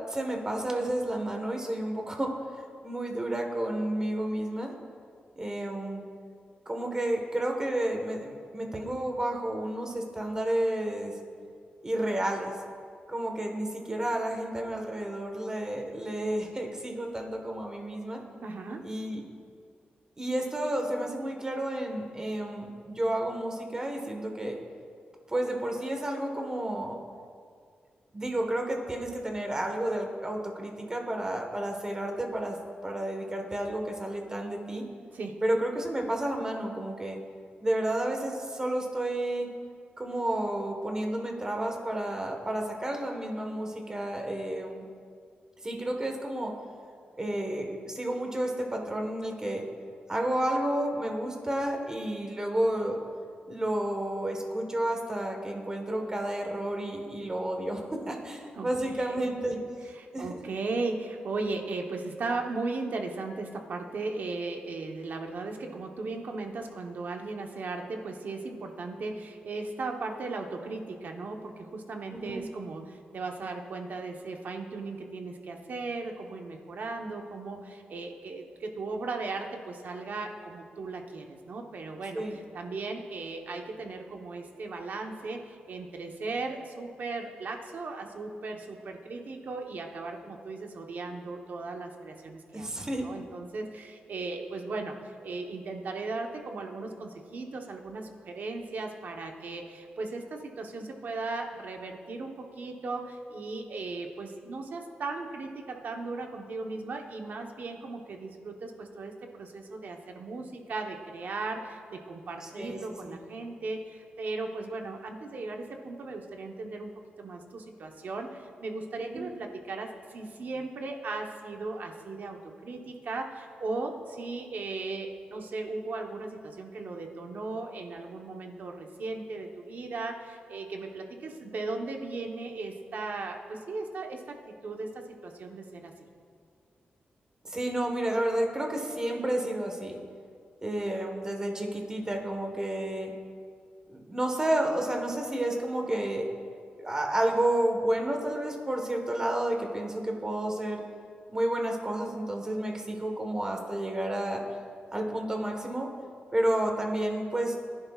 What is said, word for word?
Se me pasa a veces la mano y soy un poco muy dura conmigo misma. Em, como que creo que me, me tengo bajo unos estándares irreales. Como que ni siquiera a la gente a mi alrededor le, le exijo tanto como a mí misma. Ajá. Y, y esto se me hace muy claro en, en... Yo hago música y siento que, pues de por sí es algo como... Digo, creo que tienes que tener algo de autocrítica para, para hacer arte, para, para dedicarte a algo que sale tan de ti. Sí. Pero creo que se me pasa la mano, como que de verdad a veces solo estoy como poniéndome trabas para, para sacar la misma música. Eh, sí, creo que es como, eh, sigo mucho este patrón en el que hago algo, me gusta y luego lo escucho hasta que encuentro cada error y, y lo odio, básicamente. Ok, oye, eh, pues está muy interesante esta parte. Eh, eh, la verdad es que como tú bien comentas, cuando alguien hace arte, pues sí es importante esta parte de la autocrítica, ¿no? Porque justamente uh-huh. es como te vas a dar cuenta de ese fine tuning que tienes que hacer, cómo ir mejorando, cómo eh, que, que tu obra de arte pues salga como tú la quieres, ¿no? Pero bueno, sí. también eh, hay que tener como este balance entre ser súper laxo a súper, súper crítico y acabar, como tú dices, odiando todas las creaciones que haces, sí. ¿no? Entonces, eh, pues bueno, eh, intentaré darte como algunos consejitos, algunas sugerencias para que pues esta situación se pueda revertir un poquito y eh, pues no seas tan crítica, tan dura contigo misma y más bien como que disfrutes pues todo este proceso de hacer música, de crear, de compartirlo sí, sí, con sí. la gente. Pero pues bueno, antes de llegar a ese punto me gustaría entender un poquito más tu situación. Me gustaría que me platicaras si siempre has sido así de autocrítica o si, eh, no sé, hubo alguna situación que lo detonó en algún momento reciente de tu vida, eh, que me platiques de dónde viene esta, pues sí, esta, esta actitud, esta situación de ser así. Sí, no, mira, la verdad creo que siempre he sido así, eh, desde chiquitita, como que... No sé, o sea, no sé si es como que algo bueno tal vez por cierto lado de que pienso que puedo hacer muy buenas cosas, entonces me exijo como hasta llegar a, al punto máximo, pero también pues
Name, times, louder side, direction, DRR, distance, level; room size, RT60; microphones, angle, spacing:
voice 1, 0.1-2.3 2.8-4.7 5.4-6.0 6.7-11.2 11.8-12.5 13.1-18.2 18.8-19.2 20.2-24.6 25.3-27.0 28.1-32.6 32.8-34.8 35.4-37.2 37.6-39.5 40.0-44.8 45.6-46.5 47.2-49.6 50.1-53.0 53.5-59.6 60.1-60.4 72.1-72.5 82.1-82.4 92.5-93.1 112.4-112.8 113.0-113.2 119.0-119.3 137.4-140.0 140.6-143.1 143.9-146.3 146.8-150.8 151.3-154.4 154.9-155.9 156.3-157.6, right 1 dB, 20° right, 2 dB, 1.4 m, -31 dB
voice 2, 18.4-18.8 35.1-35.4 58.5-58.7 59.0-59.4 59.9-116.9 117.2-136.1, right 3 dB, 60° right, 3 dB, 1.1 m, -37 dB
20.0 x 10.5 x 2.4 m, 2.2 s
wide cardioid pair, 150°, 3 cm